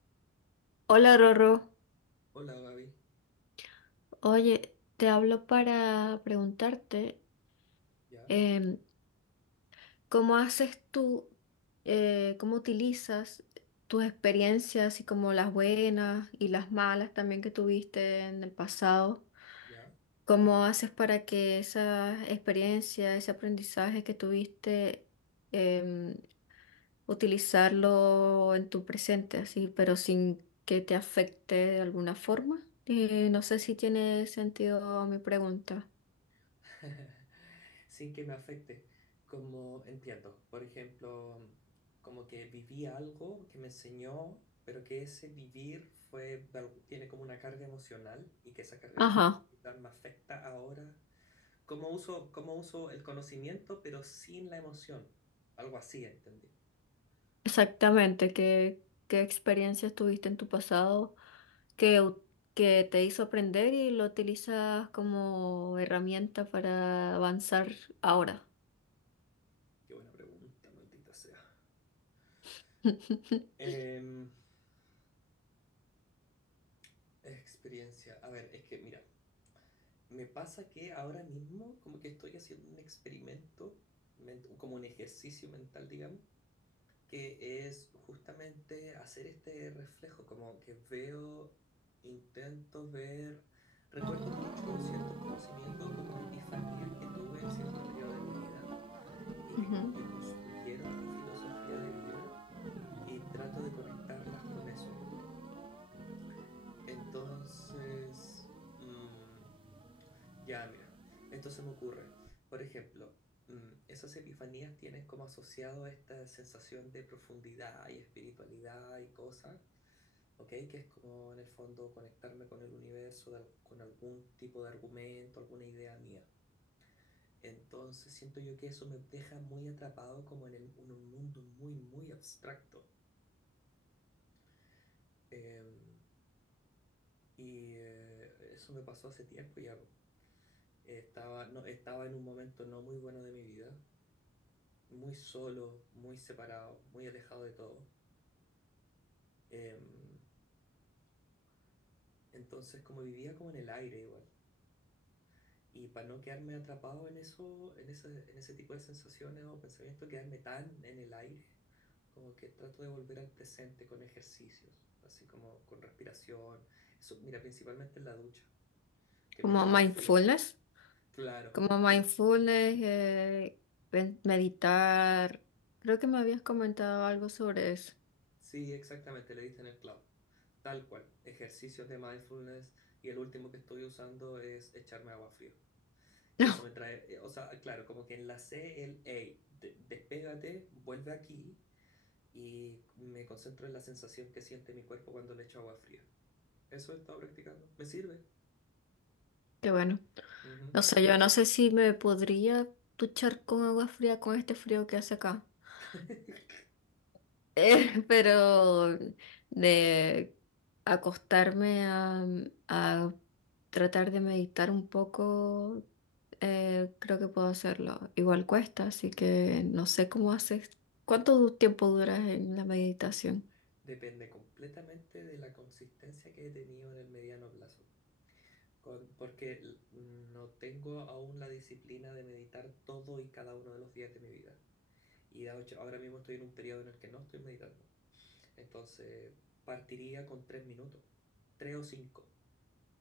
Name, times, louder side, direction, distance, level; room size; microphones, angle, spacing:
voice 1, 0.9-1.6 3.6-3.7 4.2-4.7 5.0-7.1 8.3-8.8 10.1-11.2 11.9-13.4 13.9-19.7 20.3-25.0 25.5-26.2 27.1-30.4 30.7-32.6 32.9-35.8 49.0-49.4 57.4-58.8 59.1-61.1 61.8-62.1 62.6-68.4 72.4-73.4 99.6-99.9 169.4-170.4 171.6-173.5 173.9-175.4 175.8-177.9 186.4-186.6 199.6-200.0 200.3-200.4 200.7-202.7 203.0-205.4 205.7-205.8 207.6-210.3 210.9-213.2 213.7-215.8 216.4-220.7 221.1-223.4, left 7 dB, 75° left, 0.3 m, -29 dB
voice 2, 2.3-2.9 8.1-8.3 19.6-20.0 36.3-41.6 42.0-44.4 44.7-49.1 49.6-55.1 55.6-56.5 69.9-71.6 72.2-72.8 73.6-74.6 77.2-79.1 79.6-83.8 84.2-86.2 87.1-91.5 92.0-102.3 103.0-105.0 106.3-106.5 106.9-108.5 108.8-109.5 110.1-113.1 113.5-119.6 119.8-120.1 120.4-126.2 126.8-132.8 134.5-134.9 135.3-136.0 137.4-139.9 140.4-143.8 144.9-147.9 149.5-150.2 152.3-154.3 155.3-168.5 169.4-170.2 171.1-171.6 171.9-172.0 178.4-180.0 180.3-185.5 186.0-196.0 196.7-198.2 200.4-200.8 205.8-206.6 208.5-208.6 223.5-227.8 228.3-234.6 235.0-237.8 238.1-239.4 239.7-241.0 241.6-242.2, left 1 dB, 15° left, 0.8 m, -50 dB
sound 1, 93.9-112.3, right 2 dB, 25° right, 0.5 m, -46 dB
4.3 x 3.2 x 3.8 m
head